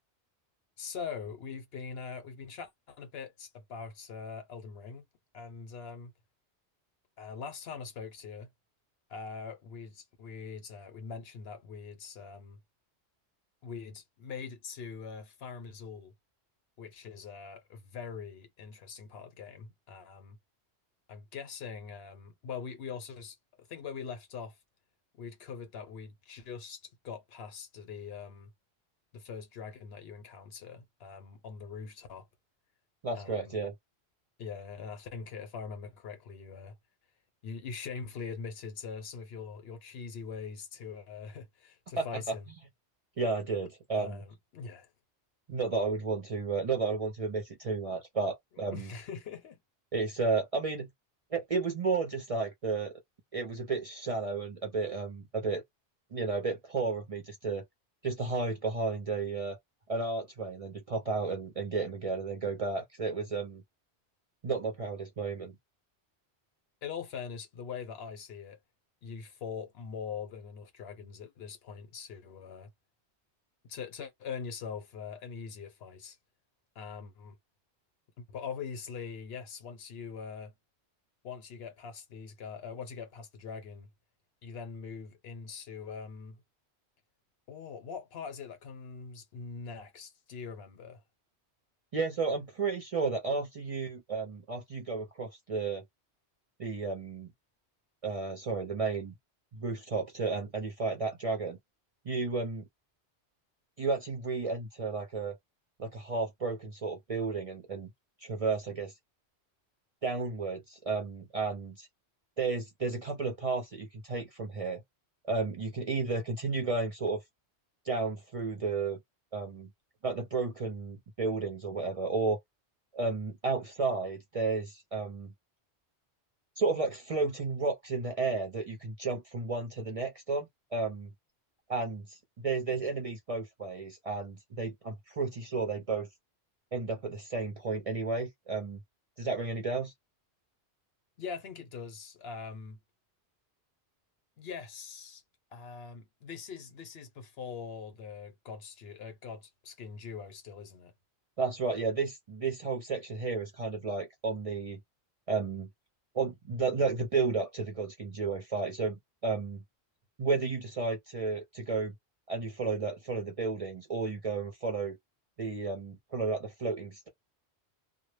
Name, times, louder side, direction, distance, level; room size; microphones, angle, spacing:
voice 1, 0.8-5.0 5.3-6.1 7.2-8.5 9.1-12.6 13.6-16.1 16.8-20.4 21.1-24.6 25.2-28.5 29.1-32.3 33.1-33.6 34.4-36.8 37.4-42.5 43.9-44.9 48.5-49.6 66.8-68.6 69.0-72.7 73.6-76.2 76.8-77.4 78.2-80.5 81.2-83.9 84.4-86.4 87.5-91.0 141.2-142.8 144.4-145.2 145.5-150.9, left 6 dB, 65° left, 0.9 m, -42 dB
voice 2, 33.0-33.7 42.0-42.3 43.2-44.2 45.5-48.9 49.9-50.9 51.3-52.9 53.3-55.6 56.1-57.6 58.0-59.6 59.9-63.6 64.4-65.5 91.9-95.8 96.6-97.3 98.0-99.1 99.5-101.6 102.0-102.6 103.8-105.4 105.8-107.9 108.2-108.9 110.0-111.9 112.4-114.8 115.2-117.2 117.8-119.0 119.3-119.7 120.0-122.4 122.9-125.3 126.6-131.1 131.7-136.1 136.7-138.8 139.2-139.9 151.4-154.8 155.3-155.7 156.1-159.6 160.2-161.9 162.3-165.0 165.4-167.1, right 4 dB, 45° right, 0.5 m, -32 dB
2.1 x 2.0 x 3.1 m
omnidirectional pair, 1.1 m